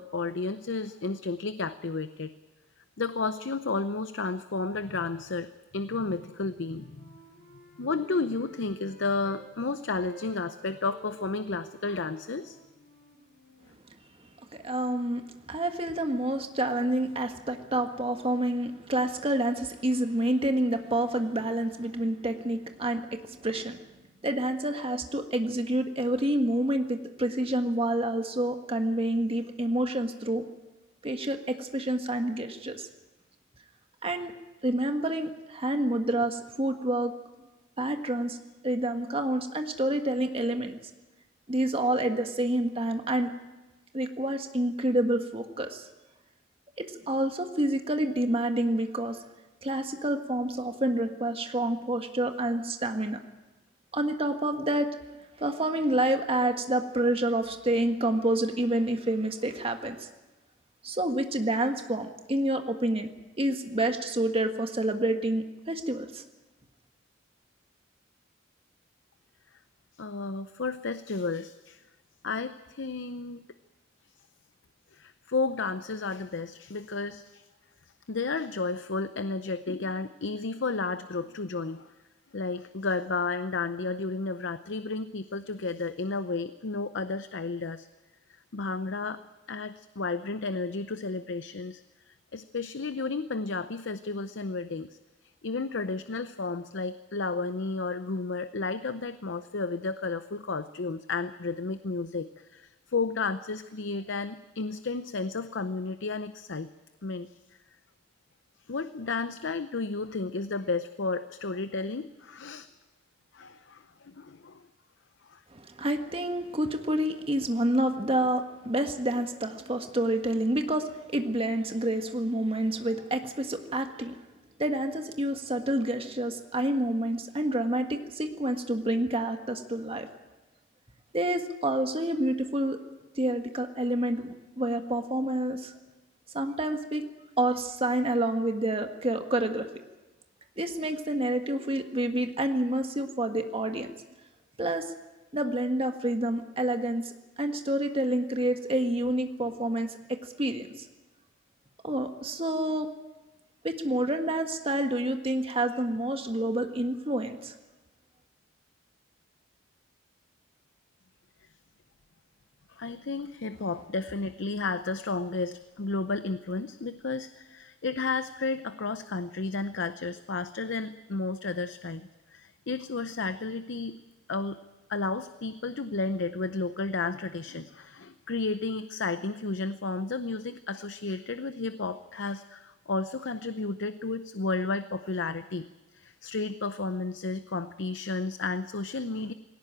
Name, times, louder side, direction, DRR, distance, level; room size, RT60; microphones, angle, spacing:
voice 1, 0.0-2.3 3.0-7.1 7.8-12.6 70.0-71.8 72.2-73.5 74.9-77.4 78.1-81.9 82.3-87.9 88.5-89.2 89.5-91.8 92.3-95.0 95.4-106.7 107.0-107.3 108.7-112.7 113.3-114.6 115.3-115.4 162.7-174.0 174.3-174.6 174.9-185.7 185.9-189.3, left 3 dB, 75° left, 12 dB, 0.7 m, -32 dB
Wind instrument woodwind instrument, 6.1-9.5 9.8-13.7, right 1 dB, 45° left, 6.2 m, -52 dB
voice 2, 14.5-23.8 24.2-30.5 31.0-32.9 34.0-34.3 34.6-37.1 37.8-38.4 38.6-40.8 41.5-43.3 43.9-45.9 46.8-49.2 49.6-53.2 53.9-54.9 55.4-60.1 60.8-63.1 63.4-66.2 115.5-124.2 124.6-130.1 131.1-132.8 133.1-135.7 136.3-137.0 137.4-139.7 140.6-143.9 144.6-144.9 145.3-150.9 151.8-152.9 153.6-157.5, right 1 dB, 30° right, 6 dB, 1.6 m, -28 dB
20.0 x 17.5 x 8.9 m, 1.1 s
head